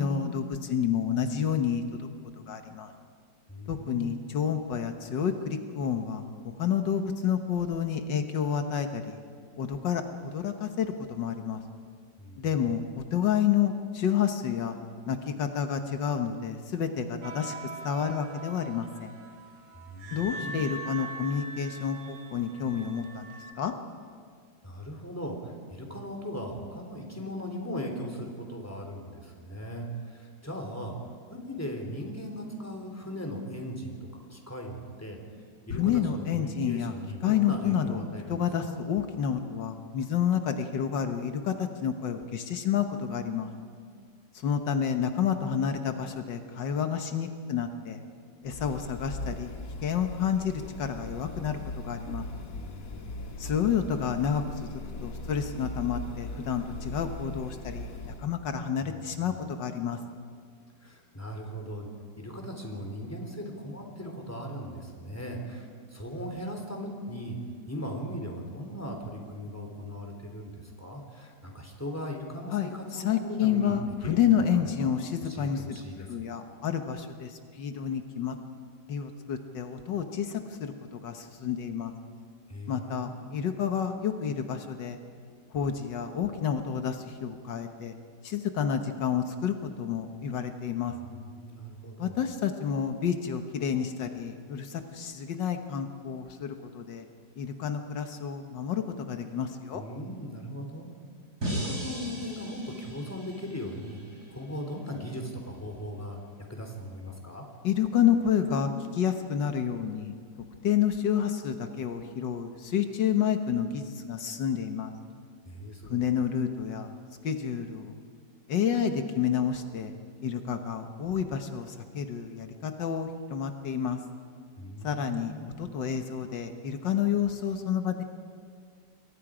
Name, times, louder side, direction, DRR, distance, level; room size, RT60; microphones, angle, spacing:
voice 1, 0.0-2.1 2.5-2.9 3.7-6.3 6.6-9.2 9.6-11.6 12.4-14.8 15.0-17.5 17.8-19.1 20.1-23.3 23.6-23.7 35.7-36.9 37.2-43.5 44.4-48.0 48.4-49.5 49.8-51.6 51.8-52.3 53.4-59.3 59.6-60.0 72.5-75.6 76.1-78.4 78.9-81.9 82.7-85.0 85.5-88.0 88.2-91.0 92.0-97.1 97.4-99.8 107.6-110.1 110.6-114.9 115.8-116.9 117.2-117.9 118.5-119.9 120.2-124.0 124.8-128.0, left 8 dB, 80° left, 7 dB, 1.8 m, -29 dB
voice 2, 3.5-4.3 12.2-12.5 19.8-20.6 24.6-31.0 31.3-34.0 34.3-35.2 35.7-38.7 52.5-53.4 58.8-59.3 60.8-61.9 62.2-67.4 67.7-74.2 74.5-74.9 75.2-76.4 82.5-83.2 91.1-92.2 99.7-100.9 101.4-104.0 104.3-106.2 106.5-107.4 115.4-116.1 124.6-125.7, equal, 10° left, 2 dB, 3.2 m, -39 dB
sound 1, 17.2-23.5, right 2 dB, 80° right, 1.9 m, -42 dB
sound 2, 48.4-58.3, left 2 dB, 50° left, 1.9 m, -39 dB
sound 3, 101.4-104.5, equal, 60° right, 8.6 m, -37 dB
28.0 x 22.0 x 5.0 m, 2.2 s
omnidirectional pair, 1.9 m